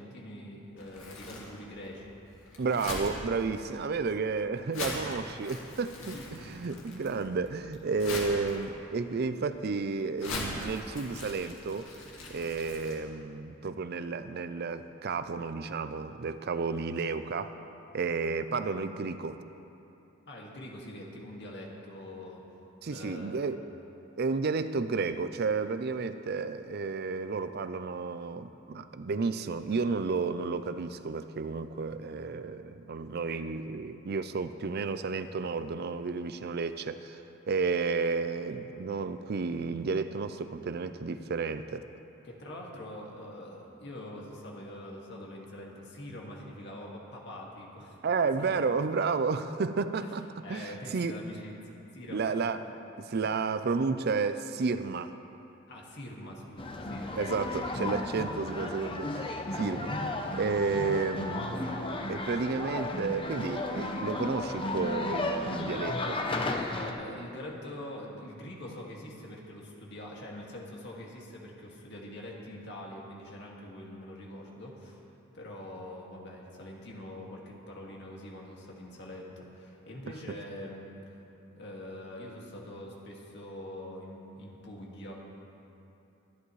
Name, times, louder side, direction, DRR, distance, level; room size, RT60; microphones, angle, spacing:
voice 1, 0.0-2.1 4.9-5.1 6.0-6.8 20.3-22.4 22.9-23.5 42.2-48.0 48.4-48.6 50.0-50.1 50.4-51.5 51.9-52.3 53.1-53.2 55.7-57.2 66.8-75.0 75.3-81.2 81.5-85.1, left 1 dB, 55° left, -2 dB, 2.1 m, -44 dB
Crumpling crinkling, 0.8-12.9, left 2 dB, 85° left, 2.4 m, -41 dB
voice 2, 2.6-6.2 6.5-11.9 12.3-17.5 17.9-19.4 22.8-23.6 24.2-41.8 48.0-50.2 50.5-51.2 52.1-52.7 53.0-55.1 57.2-66.2 80.1-80.2, right 4 dB, 50° right, 11 dB, 0.4 m, -32 dB
sound 1, 56.6-66.9, left 2 dB, 25° left, 0.7 m, -34 dB
23.5 x 11.0 x 3.2 m, 2.8 s
head